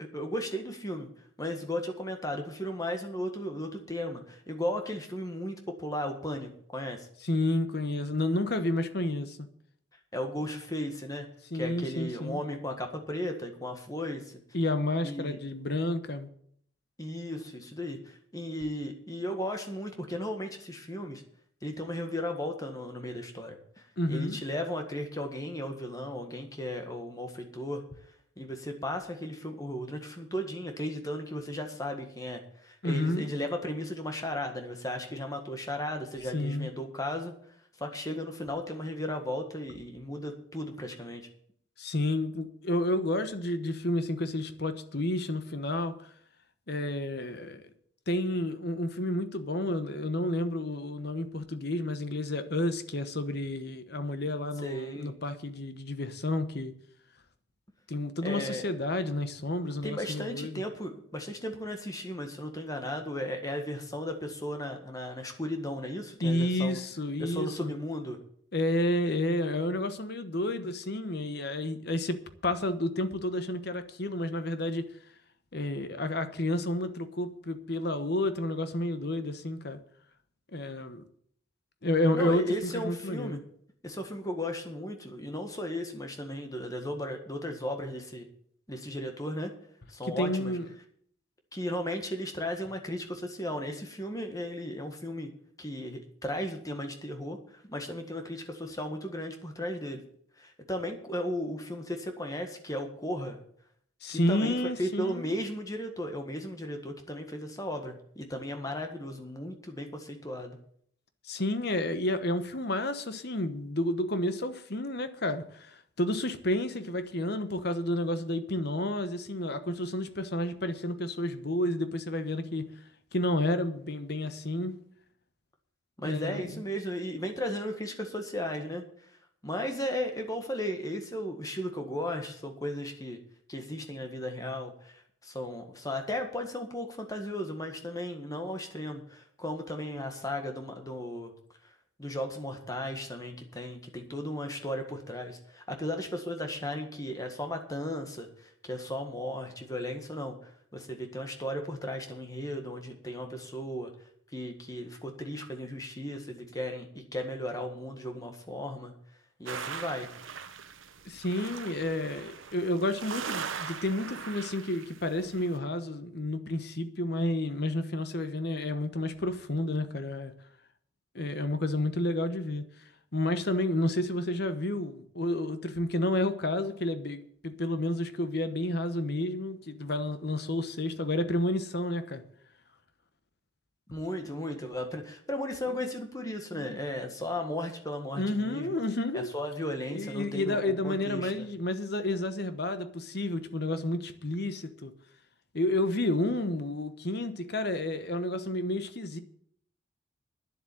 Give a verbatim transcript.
Eu eu gostei do filme, mas igual eu tinha comentado, eu prefiro mais no outro no outro tema. Igual aquele filme muito popular, o Pânico, conhece? Sim, conheço. Nu- nunca vi, mas conheço. É o Ghostface, né? Que é Sim, sim, aquele sim. homem com a capa preta e com a foice. E a máscara E de branca. isso, isso daí. E, e eu gosto muito, porque normalmente esses filmes, ele tem uma reviravolta no, no meio da história. Eles te Uhum. levam a crer que alguém é o vilão, alguém que é o malfeitor, e você passa aquele filme, o- durante o filme todinho, acreditando que você já sabe quem é. Eles, eles Uhum. levam a premissa de uma charada, né? Você acha que já matou a charada, você já Sim. desvendou o caso, só que chega no final, tem uma reviravolta e, e muda tudo praticamente. Sim. Eu, eu gosto de, de filme assim com esses plot twist no final. É, tem um, um filme muito bom, eu, eu não lembro o nome em português, mas em inglês é Us, que é sobre a mulher lá no, no Sei. parque de, de diversão, que tem toda uma É, sociedade nas sombras, um tem negócio meio bastante doido. tempo, bastante tempo que eu não assisti, mas se eu não estou enganado, é, é a versão da pessoa na, na, na escuridão, não é isso? Tem a versão Isso, pessoa no isso. submundo. É, é, é um negócio meio doido, assim, e aí, aí você passa o tempo todo achando que era aquilo, mas na verdade é, a, a criança uma trocou p- pela outra, um negócio meio doido, assim, cara. É, é, é é Não, e- outro filme esse que é eu acho um muito filme, maneiro. esse é um filme que eu gosto muito, e não só esse, mas também do- das obras, de outras obras desse, desse diretor, né? São Que ótimas, tem. que normalmente eles trazem uma crítica social, né? Esse filme, ele é um filme que traz o tema de terror, mas também tem uma crítica social muito grande por trás dele. Também é o, o filme, não sei se você conhece, que é o Corra, que também foi Sim, feito pelo sim. mesmo diretor. É o mesmo diretor que também fez essa obra. E também é maravilhoso, muito bem conceituado. Sim, é, e é, é um filmaço, assim, do, do começo ao fim, né, cara? Todo o suspense que vai criando por causa do negócio da hipnose, assim, a construção dos personagens parecendo pessoas boas e depois você vai vendo que, que não era bem, bem assim. Mas é isso É, mesmo, e vem trazendo críticas sociais, né? Mas é, é igual eu falei, esse é o estilo que eu gosto, são coisas que, que existem na vida real, são, são até pode ser um pouco fantasioso, mas também não ao extremo, como também a saga do, ma- do, dos Jogos Mortais também, que tem, que tem toda uma história por trás. Apesar das pessoas acharem que é só matança, que é só morte, violência, não. Você vê que tem uma história por trás, tem um enredo, onde tem uma pessoa que, que ficou triste com as injustiças e querem, e quer melhorar o mundo de alguma forma, e assim vai. sim, é, eu, eu gosto muito de tem muito filme assim que, que parece meio raso no princípio, mas, mas no final você vai vendo é, é muito mais profundo, né, cara? É, é uma coisa muito legal de ver. Mas também, não sei se você já viu o- outro filme que não é o caso, que ele é bem, pe- pelo menos os que eu vi é bem raso mesmo, que vai, lan- lançou o sexto, agora é Premonição, né, cara? Muito, muito. A pre- premonição é conhecido por isso, né? É só a morte pela morte mesmo, Uhum, é uhum. só a violência, não E, e tem o, da, e o da maneira contexto, né? mais, mais exa- exacerbada possível, tipo, um negócio muito explícito. Eu, eu vi um, o quinto, e, cara, é, é um negócio meio, meio esquisito.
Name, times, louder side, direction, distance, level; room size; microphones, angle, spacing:
voice 1, 0.0-7.1 10.1-11.3 11.5-14.4 15.0-15.4 17.0-21.2 21.6-27.8 28.4-37.3 37.8-41.3 54.6-55.1 58.2-58.7 59.8-66.8 67.2-68.2 82.1-83.4 83.8-88.3 88.7-89.5 89.9-90.5 91.5-95.3 95.6-100.0 100.4-103.4 104.1-110.6 126.0-129.2 129.4-133.2 133.5-141.3 142.0-153.9 154.3-158.9 159.4-160.1 183.9-188.8 189.1-191.5, left 1 dB, 20° left, 1.7 m, -35 dB
voice 2, 7.2-9.4 11.5-12.4 14.5-16.3 24.0-24.4 32.8-33.3 36.3-36.7 41.8-46.1 46.7-47.6 48.1-56.8 57.9-60.6 66.2-67.7 68.5-74.9 75.5-79.8 80.5-81.0 81.8-83.4 90.0-90.7 104.0-105.3 111.2-122.6 123.1-124.8 126.0-126.6 161.0-170.3 171.1-172.6 173.1-182.2 186.5-186.8 188.1-189.3 189.9-194.9 195.5-199.2, left 1 dB, 55° left, 1.1 m, -30 dB
sound 1, 159.5-165.6, right 6 dB, 85° right, 1.0 m, -40 dB
10.5 x 7.6 x 9.1 m
head